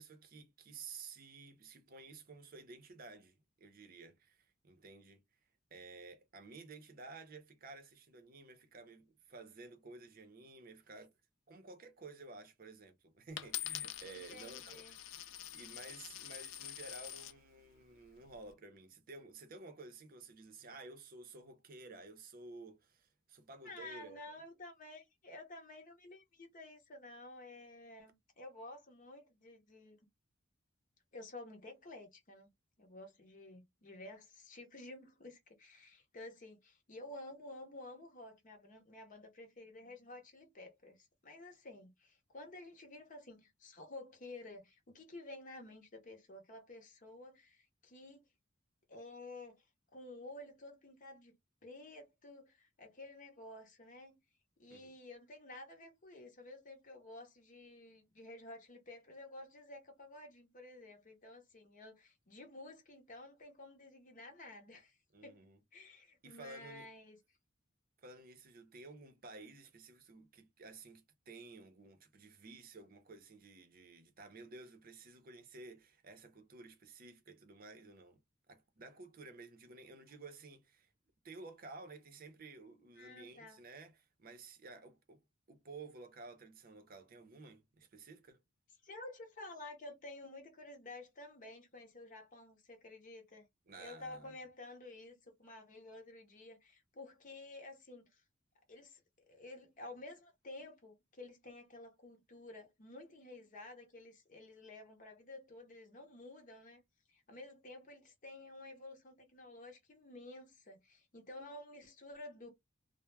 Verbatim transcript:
pessoa que, que se, se põe isso como sua identidade, eu diria, entende? É, a minha identidade é ficar assistindo anime, é ficar me- fazendo coisas de anime, é ficar como qualquer coisa, eu acho, por exemplo. É, não, Entendi. e mas, mas no geral não, não rola pra mim. Você tem, algum- você tem alguma coisa assim que você diz assim, ah, eu sou, sou roqueira, eu sou, sou Ah, pagodeira. não, eu também, eu também não me limito a isso, não. É, eu gosto muito de, de... Eu sou muito eclética, né? Eu gosto de diversos tipos de música. Então, assim, e eu amo, amo, amo rock. Minha, bran- minha banda preferida é Red Hot Chili Peppers. Mas, assim, quando a gente vira e fala assim, sou roqueira, o que que vem na mente da pessoa? Aquela pessoa que é com o olho todo pintado de preto, aquele negócio, né? Uhum. E eu não tenho nada a ver com isso. Ao mesmo tempo que eu gosto de, de Red Hot Chili Peppers, eu gosto de Zeca Pagodinho, por exemplo. Então, assim, eu, de música, então, não tem como designar nada. Uhum. E falando, ni- Mas falando nisso, Gil, tem algum país específico que, assim, que tu tem algum tipo de vício, alguma coisa assim de, de, de tá, meu Deus, eu preciso conhecer essa cultura específica e tudo mais, ou não? A- da cultura mesmo, digo, nem, eu não digo assim, tem o local, né? Tem sempre o- os ah, ambientes, tá. né? Mas a- o, o, o povo local, a tradição local, tem alguma específica? Se eu te falar que eu tenho muita curiosidade também de conhecer o Japão, você acredita? Eu estava Ah, comentando isso com uma amiga outro dia, porque, assim, eles, ele- ao mesmo tempo que eles têm aquela cultura muito enraizada que eles, eles levam para a vida toda, eles não mudam, né? Ao mesmo tempo, eles têm uma evolução tecnológica imensa. Então, é uma mistura do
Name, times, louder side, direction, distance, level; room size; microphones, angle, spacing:
voice 1, 0.0-5.2 5.7-11.1 11.5-15.1 15.5-24.2 54.7-54.9 65.1-65.6 66.2-66.9 68.0-78.2 78.5-80.9 81.2-85.2 85.5-88.4 93.7-94.4, right 3 dB, 50° right, 0.6 m, -53 dB
Coin (dropping), 13.4-17.4 18.1-18.5, left 12 dB, 80° left, 0.4 m, -45 dB
voice 2, 14.0-15.0 23.6-30.0 31.1-32.5 32.8-48.3 48.9-49.6 49.9-51.3 51.6-54.2 54.6-65.4 65.7-67.2 83.0-83.6 88.8-93.5 93.8-98.2 98.7-99.0 99.3-106.8 107.1-112.5, left 2 dB, 40° left, 0.7 m, -52 dB
2.2 x 2.0 x 3.1 m
head